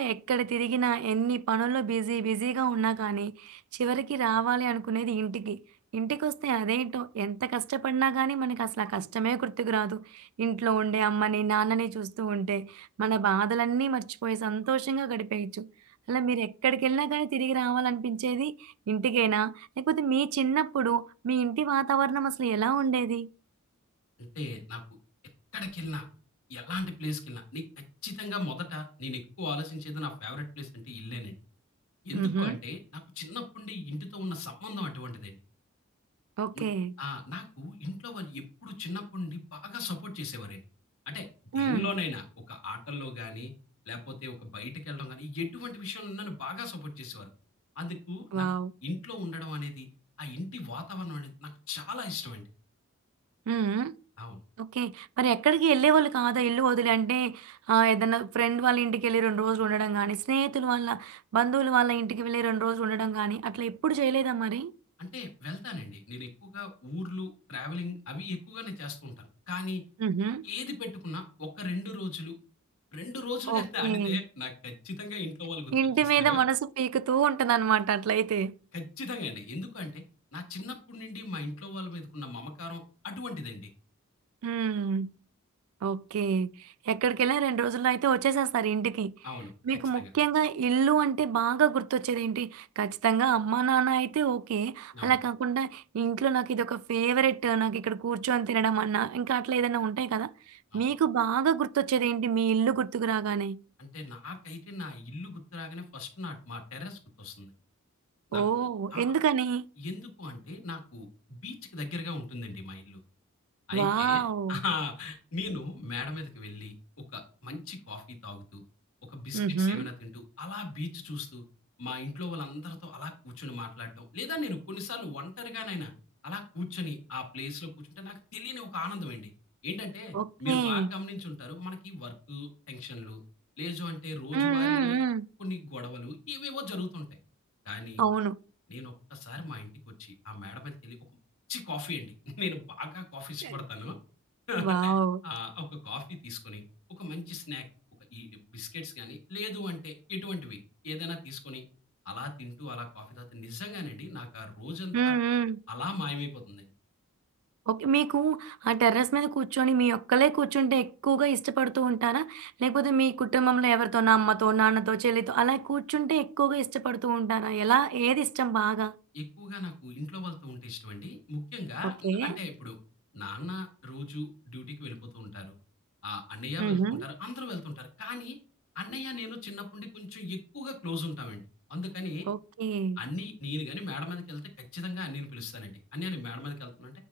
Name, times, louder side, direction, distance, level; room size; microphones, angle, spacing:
voice 1, 0.0-5.6 5.9-15.7 16.1-23.3 32.1-32.6 36.4-36.9 41.5-41.9 48.3-48.7 53.5-53.9 54.6-64.7 70.0-70.4 73.5-74.2 75.7-78.5 84.4-85.1 85.8-86.5 86.9-89.1 89.7-100.3 100.7-103.6 108.3-109.6 113.7-114.6 119.3-119.9 130.1-130.9 134.3-135.3 138.0-138.4 143.4-143.6 144.6-145.2 154.9-155.6 157.7-169.0 171.8-172.4 176.6-177.0 182.3-183.0, right 8 dB, 85° right, 0.4 m, -27 dB
voice 2, 24.2-24.8 25.5-26.1 26.5-31.3 32.0-35.4 36.5-36.6 37.0-40.6 41.1-41.3 41.5-43.5 43.9-47.3 47.7-48.5 48.8-49.9 50.2-52.4 54.2-54.4 65.0-69.8 70.4-72.4 72.9-76.4 78.7-80.0 80.3-83.7 89.2-89.5 89.9-90.1 94.9-95.1 100.7-100.8 103.8-107.5 108.3-109.1 109.8-113.0 113.7-114.2 114.5-116.7 117.1-118.6 119.1-121.4 121.8-125.9 126.2-129.3 129.6-133.2 133.6-135.0 135.4-137.1 137.6-138.0 138.7-141.0 141.5-144.0 144.5-144.9 145.2-146.6 146.9-147.6 148.1-150.6 150.8-151.6 152.0-155.1 155.7-156.7 169.1-172.8 173.1-175.6 176.0-178.4 178.7-181.4 181.7-182.3 183.0-186.9, left 3 dB, 75° left, 1.5 m, -38 dB
9.2 x 5.0 x 2.3 m
head